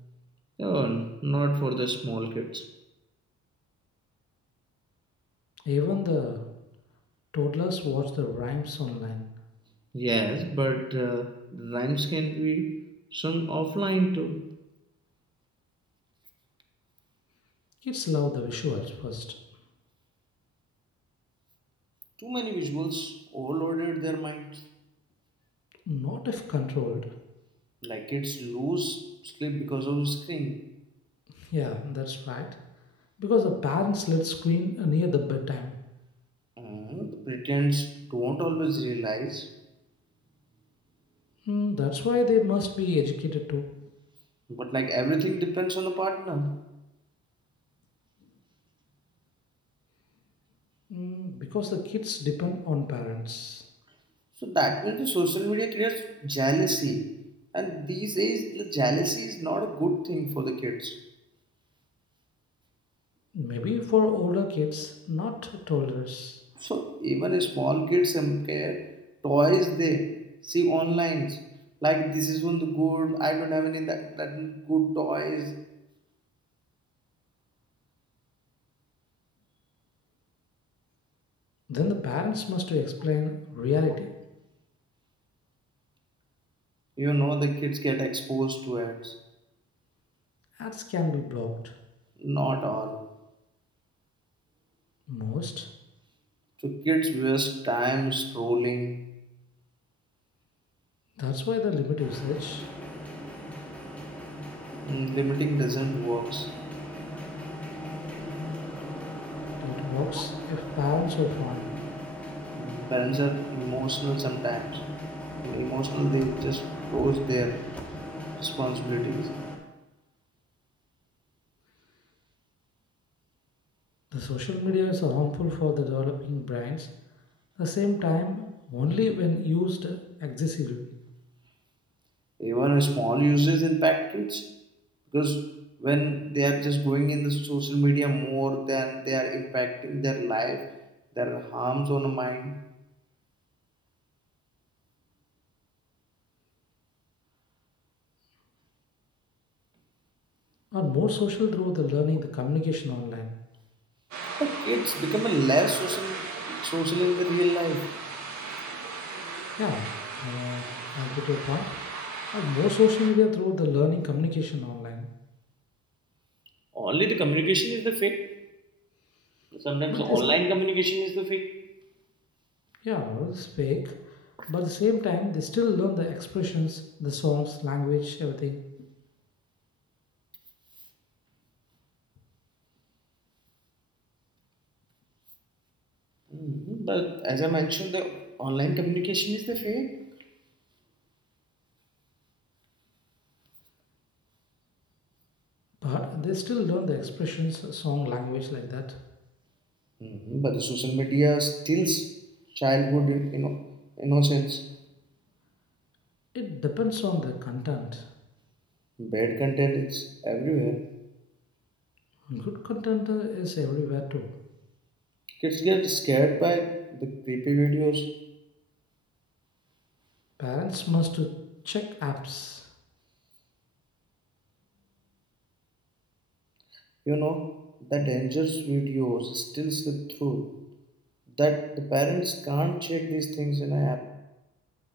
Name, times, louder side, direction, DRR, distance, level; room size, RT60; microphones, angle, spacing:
voice 1, 0.6-2.7 9.9-12.7 13.1-14.4 22.2-24.6 27.8-30.6 36.6-39.5 44.5-46.5 54.4-57.1 57.5-61.0 66.6-68.8 69.2-70.1 70.4-71.4 71.8-75.5 87.0-89.1 92.2-93.0 96.6-99.1 104.8-106.5 112.6-114.8 115.4-117.6 118.4-119.3 132.4-134.4 135.1-135.4 135.8-140.7 141.2-142.6 154.4-157.9 166.7-168.2 169.6-171.5 174.4-174.5 186.3-189.9 200.0-202.1 202.5-203.6 204.0-204.6 209.0-210.8 215.4-218.1 227.1-227.5 227.9-230.5 231.4-234.0, right 2 dB, 15° right, 5 dB, 1.0 m, -27 dB
voice 2, 5.7-6.4 7.3-9.3 17.8-19.3 25.9-27.0 31.4-32.5 33.2-35.7 41.5-43.6 50.9-53.6 63.3-66.4 81.7-84.1 90.6-91.7 95.1-95.7 101.2-102.6 109.6-111.7 124.1-126.9 127.6-130.9 150.7-153.3 159.6-159.9 160.2-160.7 160.9-161.7 162.3-165.1 169.9-170.2 172.8-173.9 174.5-178.6 195.8-199.0 206.3-208.1 212.3-214.3 220.4-221.3 221.6-222.7, left 5 dB, 50° left, 5 dB, 1.0 m, -28 dB
sound 1, 102.0-119.6, equal, 5° left, 1.8 m, -37 dB
sound 2, 154.1-163.1, right 4 dB, 65° right, 1.5 m, -36 dB
13.0 x 6.3 x 2.7 m, 0.97 s
cardioid pair, 90°, 30 cm